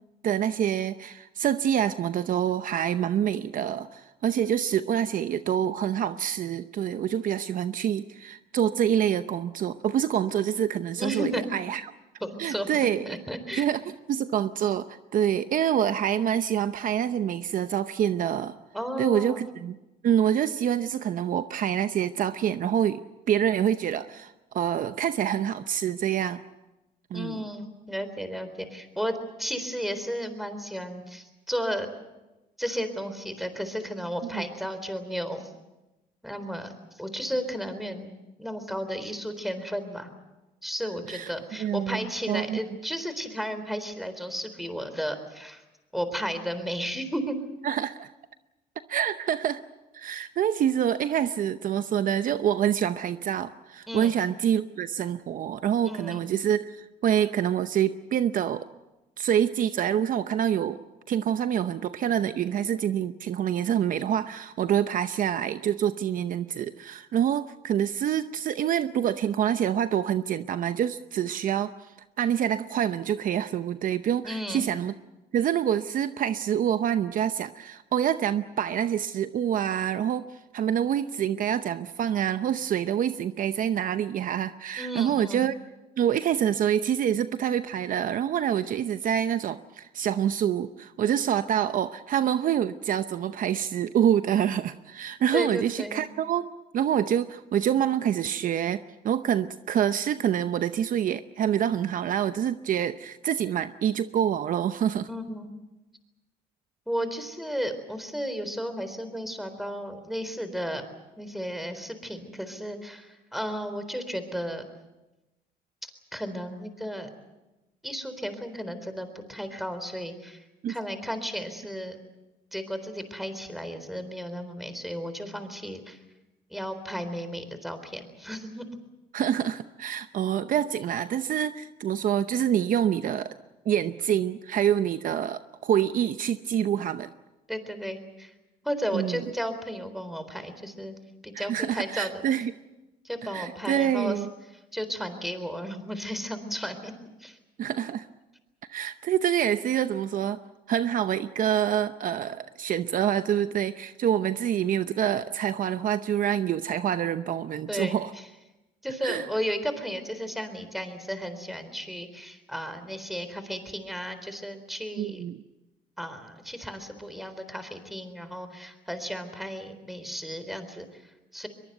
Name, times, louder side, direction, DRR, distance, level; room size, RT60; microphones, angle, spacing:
voice 1, 0.2-11.8 12.4-13.1 13.5-13.8 14.1-18.6 19.0-19.8 20.0-23.0 23.3-26.4 27.1-27.4 34.3-34.4 41.1-41.3 41.6-42.0 42.3-42.6 47.6-48.1 48.9-49.6 49.9-58.7 59.2-60.8 61.1-74.9 75.3-85.5 86.0-96.4 96.7-105.1 120.6-120.7 129.1-133.3 133.7-137.1 138.9-139.2 141.3-142.5 143.3-144.3 147.6-148.1 148.7-150.4 150.7-158.1 159.0-159.3 165.0-165.4, right 9 dB, 55° right, 11 dB, 0.8 m, -26 dB
voice 2, 11.0-11.4 12.2-12.7 13.1-13.7 18.7-19.4 27.1-31.9 32.6-35.5 36.2-38.1 38.4-40.1 40.6-45.6 45.9-47.4 53.9-54.2 55.8-56.3 74.2-74.7 84.8-85.4 95.3-96.0 105.1-105.5 106.9-110.8 111.2-114.6 115.8-117.1 117.8-122.0 122.5-126.0 126.5-128.6 137.5-138.3 138.6-141.0 141.2-142.2 143.0-144.2 144.7-146.9 147.2-147.4 157.7-158.3 158.8-165.2 166.0-171.5, equal, ahead, 9 dB, 3.9 m, -34 dB
23.0 x 22.5 x 8.1 m, 1.0 s
cardioid pair, 110°, 17 cm